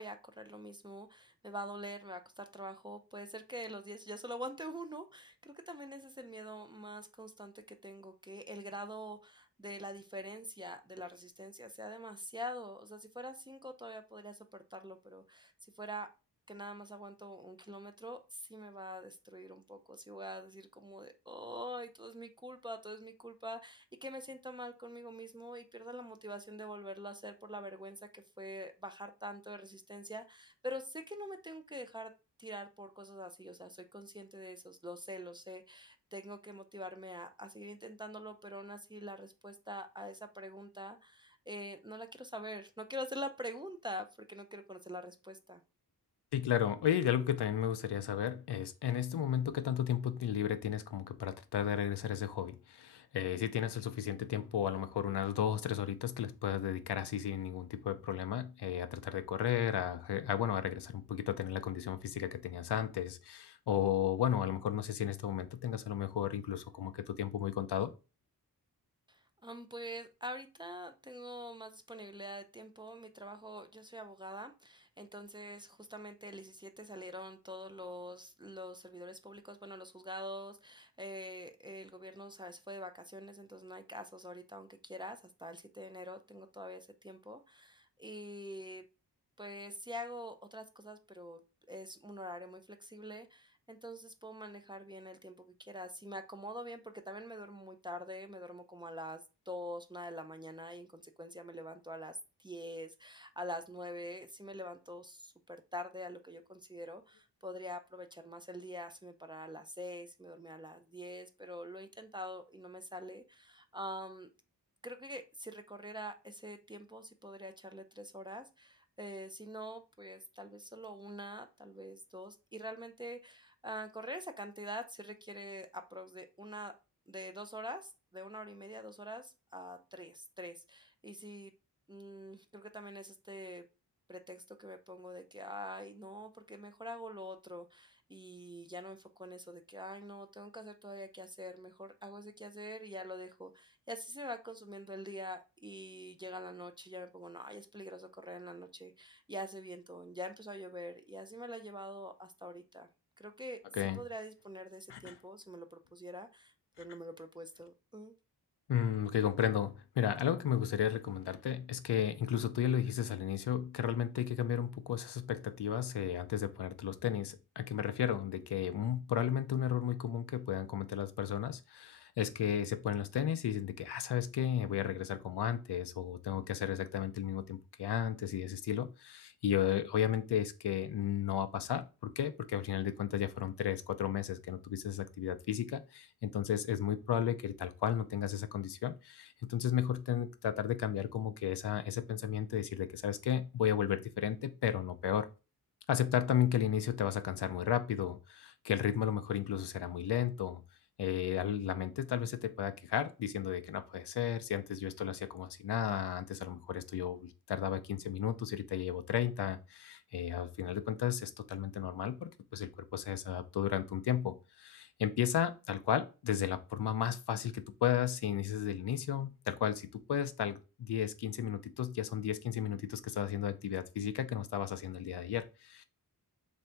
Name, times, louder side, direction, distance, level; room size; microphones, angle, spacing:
voice 1, 0.0-16.1 16.5-32.1 32.4-45.6 69.1-88.8 89.4-91.4 91.7-114.3 114.8-126.7 127.1-131.5 131.9-133.6 134.1-152.9 153.2-153.6 153.9-158.1, equal, 10° right, 0.4 m, -45 dB
voice 2, 46.3-67.9 153.7-154.0 154.9-155.1 158.7-195.3 195.9-200.6 201.0-225.8, left 10 dB, 75° left, 0.5 m, -34 dB
3.3 x 2.6 x 4.4 m
wide cardioid pair, 70°, 40 cm